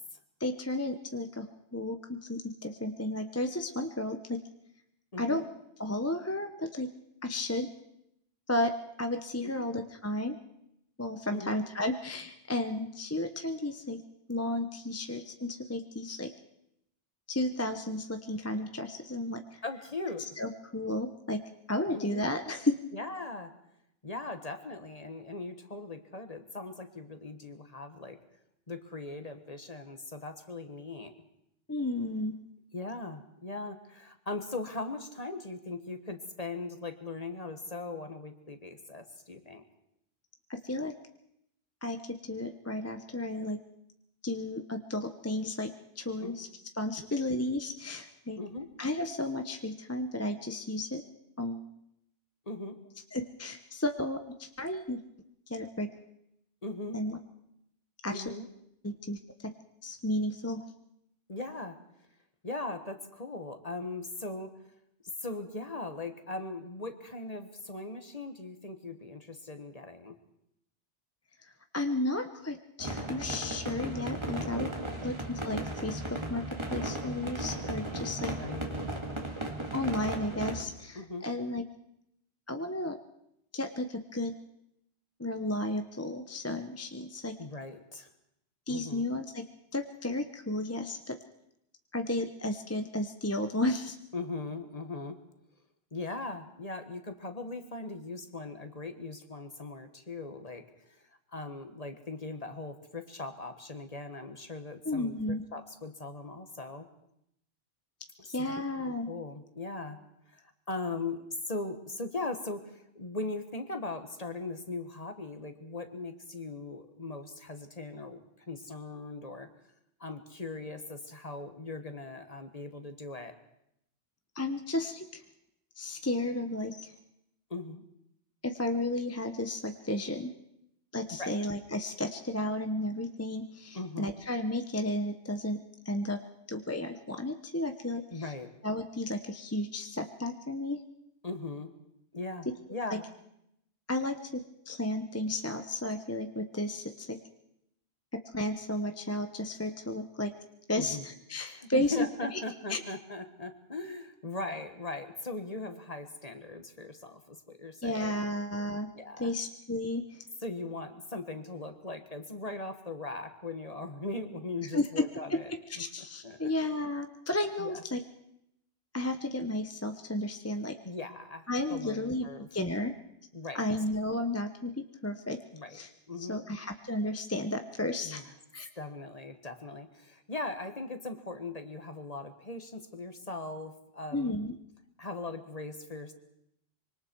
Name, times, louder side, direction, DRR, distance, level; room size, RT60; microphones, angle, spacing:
voice 1, 0.4-1.5 1.7-4.4 5.2-5.4 5.8-6.9 7.2-7.7 8.5-10.4 11.0-14.0 14.3-16.3 17.3-19.6 20.4-21.4 21.7-22.8 31.7-32.4 40.5-40.9 41.8-43.6 44.2-46.5 46.8-48.4 48.8-51.0 51.4-51.7 53.1-55.0 55.5-55.9 56.9-57.2 58.0-58.3 58.8-59.5 59.8-60.6 71.4-74.7 75.0-76.4 76.7-78.3 79.7-81.6 82.5-83.0 83.5-84.3 85.2-87.4 88.7-89.4 89.7-91.2 91.9-94.0 104.8-105.4 108.2-109.1 124.3-125.2 125.8-126.9 128.4-130.3 130.9-135.6 135.8-136.2 136.5-138.3 138.6-140.8 142.9-143.0 143.9-147.2 148.1-150.3 150.7-152.0 152.3-152.4 152.7-152.8 157.8-158.9 159.2-160.2 164.7-165.0 165.3-165.4 165.8-168.0 168.9-170.8 171.5-172.9 173.5-174.7 175.0-175.4 175.7-175.9 176.2-178.2 178.5-178.7 184.1-184.5, left 1 dB, 15° left, 7 dB, 0.8 m, -33 dB
voice 2, 5.1-5.4 9.4-9.7 11.3-11.6 19.6-20.4 21.9-22.3 22.9-23.5 24.0-28.2 28.7-31.1 32.7-39.6 46.2-46.3 47.0-47.2 48.4-48.7 52.5-52.8 56.6-57.0 58.1-58.5 61.3-61.8 62.4-64.6 65.2-70.2 74.5-74.8 78.4-78.8 81.0-81.3 87.4-88.1 88.7-89.0 94.1-95.2 95.9-101.0 101.3-105.1 105.5-106.9 108.5-110.0 110.3-119.5 120.0-123.3 127.5-127.8 131.2-131.4 133.7-134.1 138.1-138.5 141.2-141.7 142.1-143.0 150.7-151.0 151.6-158.2 158.9-159.3 160.4-165.5 165.8-166.5 167.6-167.8 170.8-172.5 173.3-173.6 175.5-175.8 176.1-176.4 178.0-178.2 178.8-184.3 185.0-186.1, left 3 dB, 35° left, 7 dB, 1.7 m, -39 dB
sound 1, 72.8-80.6, right 1 dB, 25° right, 2.3 m, -36 dB
25.5 x 24.0 x 4.7 m, 0.79 s
omnidirectional pair, 1.1 m